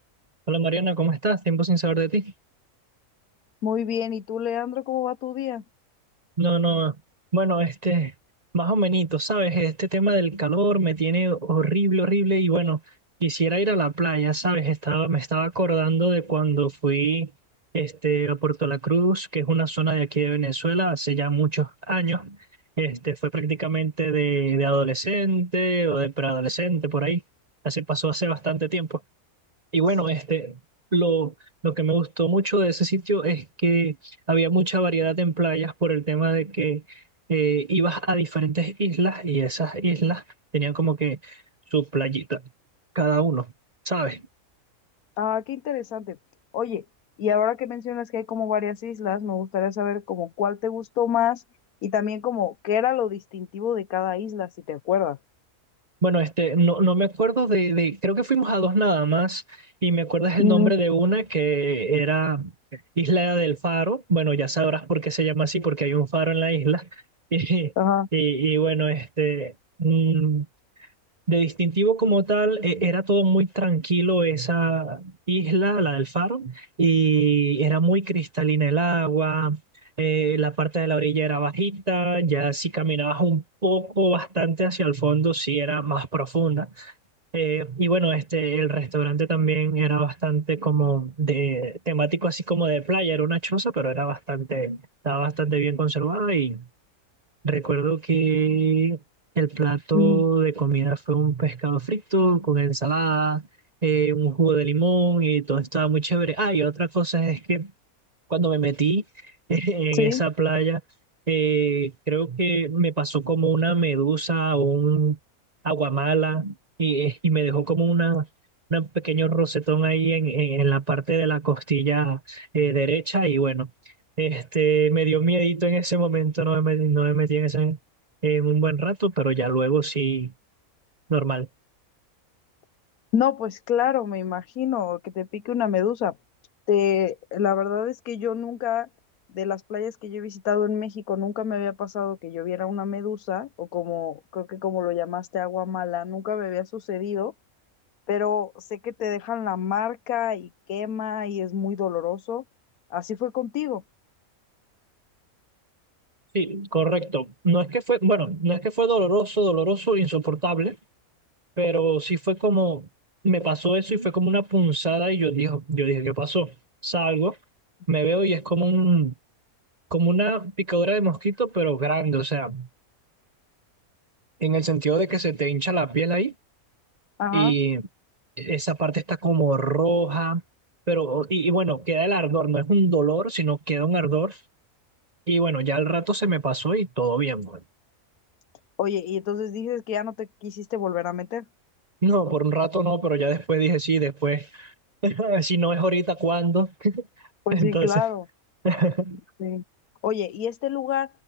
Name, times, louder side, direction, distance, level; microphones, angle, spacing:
voice 1, 0.5-2.3 6.4-7.0 7.3-8.1 8.5-12.8 13.2-17.3 17.7-22.4 22.8-27.2 27.6-29.0 29.7-30.6 30.9-31.3 31.6-37.0 37.3-40.2 40.5-41.4 41.7-42.4 42.9-43.5 43.9-44.2 56.0-66.9 67.3-67.7 68.1-69.5 69.8-70.5 71.3-79.6 80.0-86.9 87.3-96.6 97.4-99.0 99.4-103.4 103.8-107.7 108.3-109.0 109.5-110.8 111.3-115.2 115.6-116.5 116.8-118.3 118.7-123.7 124.2-127.8 128.2-130.3 131.1-131.5 156.3-160.8 161.6-162.9 163.2-166.5 166.8-167.4 167.9-169.1 169.9-172.7 174.4-176.3 177.3-177.8 178.4-180.4 180.9-184.4 185.3-187.6 192.0-194.7 195.0-197.0 197.5-197.9 198.6-199.2, right 4 dB, 35° right, 0.9 m, -23 dB
voice 2, 3.6-5.6 45.2-46.2 46.5-46.8 47.2-51.4 51.8-55.2 60.4-60.8 67.8-68.1 99.9-100.2 109.9-110.2 133.1-136.1 136.7-138.9 139.3-147.3 148.1-152.4 152.9-153.8 177.2-177.5 188.8-191.4 197.5-198.2 199.4-199.6 200.0-201.1, left 9 dB, 80° left, 1.3 m, -26 dB
omnidirectional pair, 1.5 m